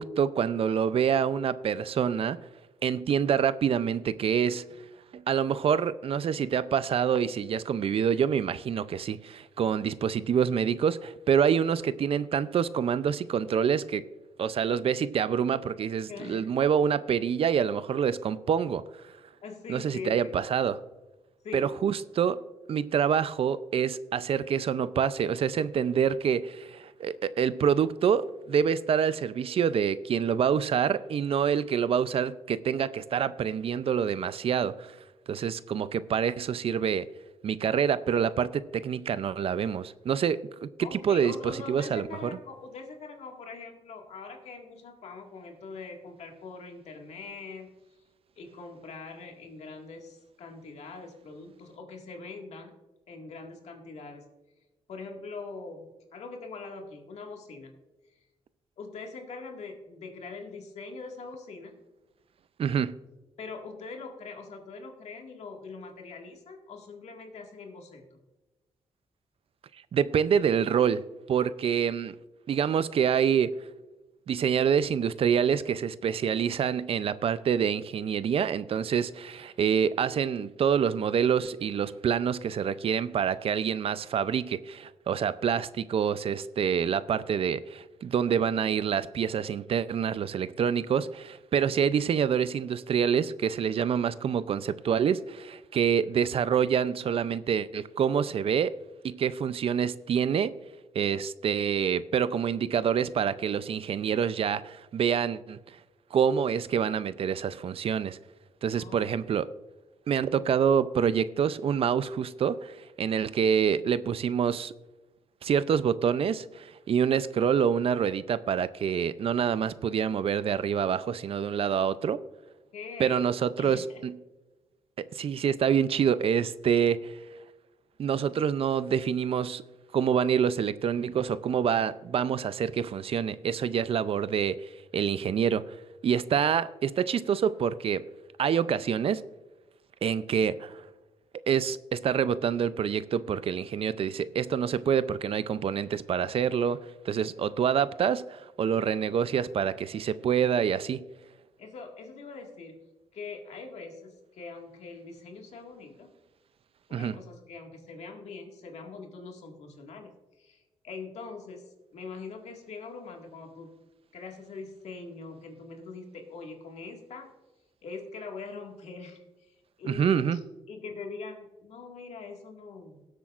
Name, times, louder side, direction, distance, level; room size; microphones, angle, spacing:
voice 1, 0.0-2.4 2.8-4.6 5.1-14.0 14.4-18.8 19.7-20.8 21.5-22.4 22.7-35.0 35.3-37.1 37.4-42.1 62.6-62.9 69.9-71.0 71.3-72.1 72.5-73.5 74.3-98.7 99.0-100.5 100.9-105.6 106.1-108.2 108.6-109.5 110.1-114.7 115.4-122.2 123.0-124.2 125.0-127.2 128.0-129.6 129.9-135.6 136.0-138.0 138.4-139.2 140.0-140.8 141.5-146.8 147.0-151.0 156.9-157.1 169.8-170.4, right 7 dB, 55° right, 0.5 m, -26 dB
voice 2, 16.1-16.5 19.4-20.4 21.4-21.8 40.8-47.7 48.4-52.7 53.1-54.2 54.9-57.8 58.8-61.8 63.4-68.2 108.8-109.2 122.7-123.3 123.6-124.0 151.6-152.8 153.1-156.1 156.9-160.1 160.4-163.7 164.1-167.3 167.8-170.4 170.7-173.1, left 4 dB, 75° left, 1.9 m, -43 dB
19.0 x 8.2 x 2.5 m
cardioid pair, 85°, 11 cm